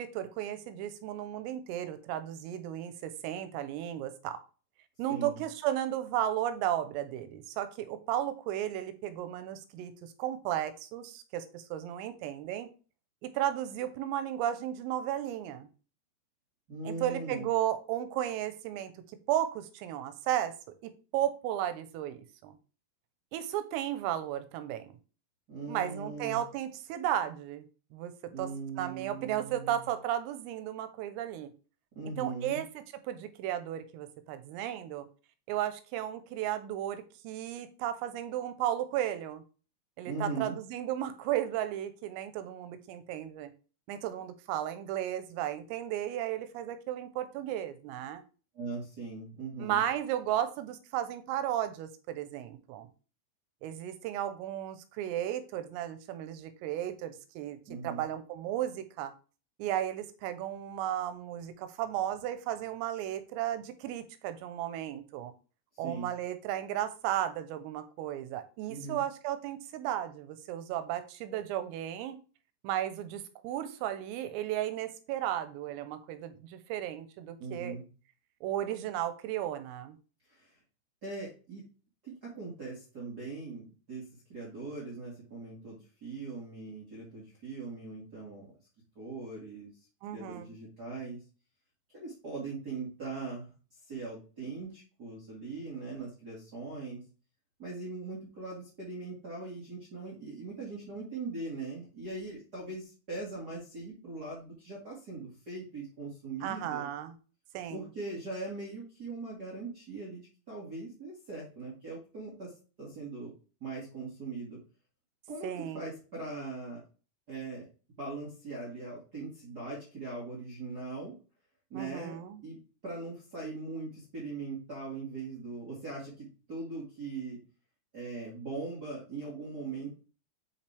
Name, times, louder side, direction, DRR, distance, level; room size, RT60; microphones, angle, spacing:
voice 1, 0.0-4.4 5.0-12.7 13.4-15.7 16.8-20.5 20.8-22.6 23.3-25.0 25.7-27.7 27.9-28.1 28.4-28.5 28.8-31.5 32.1-35.1 35.5-39.4 40.0-43.5 43.9-48.2 49.6-52.9 53.6-57.6 57.8-59.1 59.6-65.3 65.8-72.2 72.6-77.8 78.4-80.0 90.0-90.5 106.4-107.2 107.6-107.9 115.4-115.9 121.8-122.4, right 12 dB, 85° right, 10 dB, 3.5 m, -34 dB
voice 2, 16.7-17.5 25.5-26.4 28.3-29.9 31.9-32.6 40.0-40.5 48.5-49.8 57.7-58.0 65.7-66.1 68.7-69.0 77.4-77.8 80.3-80.5 81.0-81.7 82.0-84.0 84.3-88.5 88.9-89.7 90.1-91.2 91.9-93.5 93.9-97.0 97.6-106.9 107.7-112.5 112.8-113.3 113.6-114.6 115.3-116.8 117.3-117.7 118.0-121.1 121.7-127.4 127.9-129.9, right 3 dB, 65° right, -6 dB, 0.9 m, -40 dB
8.6 x 5.7 x 3.5 m, 0.35 s
omnidirectional pair, 6.0 m